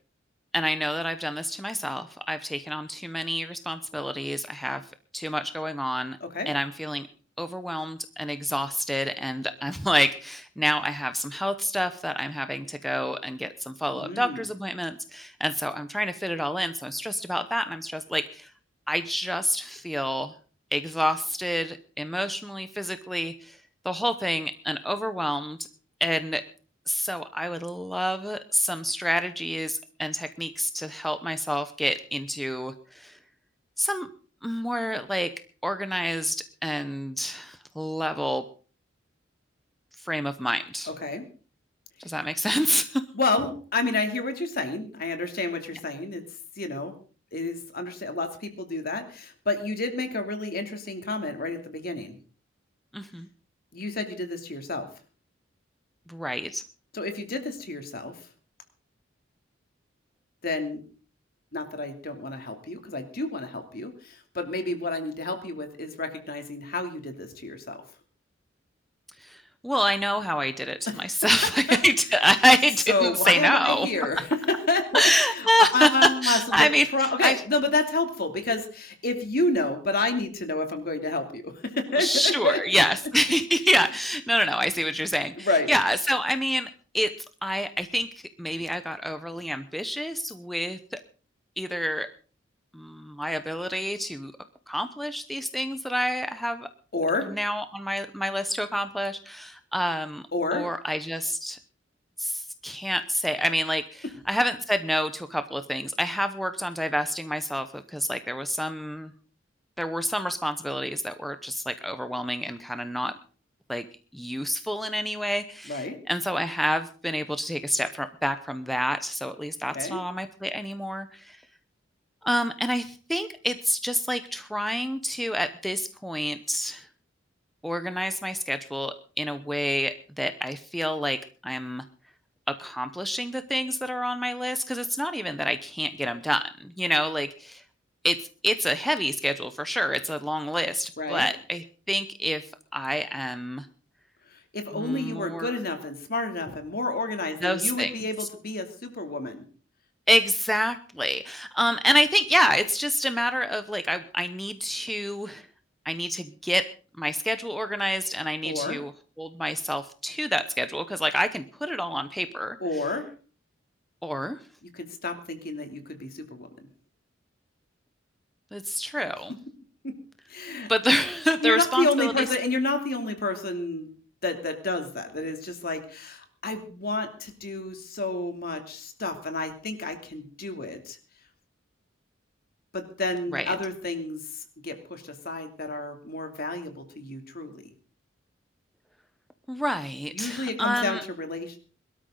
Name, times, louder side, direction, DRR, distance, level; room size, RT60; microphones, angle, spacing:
voice 1, 0.5-4.8 5.1-6.2 6.5-7.1 7.4-18.5 18.9-20.3 20.7-23.6 23.8-25.6 26.0-26.4 26.9-33.2 33.8-34.1 34.4-35.3 35.6-38.4 40.0-40.9 42.0-43.0 52.9-53.3 56.1-56.6 69.2-69.4 69.6-73.9 74.9-76.9 77.2-77.3 82.0-87.1 87.4-88.1 88.4-91.0 91.6-92.1 92.7-94.3 94.7-96.7 97.3-100.2 100.5-101.6 102.2-109.1 109.8-113.1 113.7-113.9 114.1-121.4 122.2-126.9 127.6-131.8 132.5-137.6 138.0-142.4 142.7-143.7 144.7-145.6 147.4-147.9 148.2-148.3 150.1-155.5 155.8-156.7 157.0-158.9 159.2-162.6 164.0-164.4 168.5-169.4 170.7-172.3 183.3-183.5 189.5-191.0, equal, ahead, 9 dB, 0.8 m, -27 dB
voice 2, 6.2-6.5 13.9-14.4 40.9-41.3 43.1-46.2 46.6-46.9 47.3-52.2 53.7-54.9 56.9-58.1 60.4-60.8 61.5-67.8 70.9-71.1 71.7-71.8 72.9-82.6 85.4-85.7 96.9-97.3 100.3-100.7 115.7-116.0 119.7-120.0 141.0-141.3 144.3-149.4 158.4-158.8 162.6-163.1 164.7-166.5 169.8-169.9 170.3-170.7 171.4-173.9 174.2-181.0 182.7-184.2 184.6-187.7 190.1-191.6, left 2 dB, 50° left, 7 dB, 2.8 m, -29 dB
22.5 x 13.0 x 3.9 m, 0.38 s
head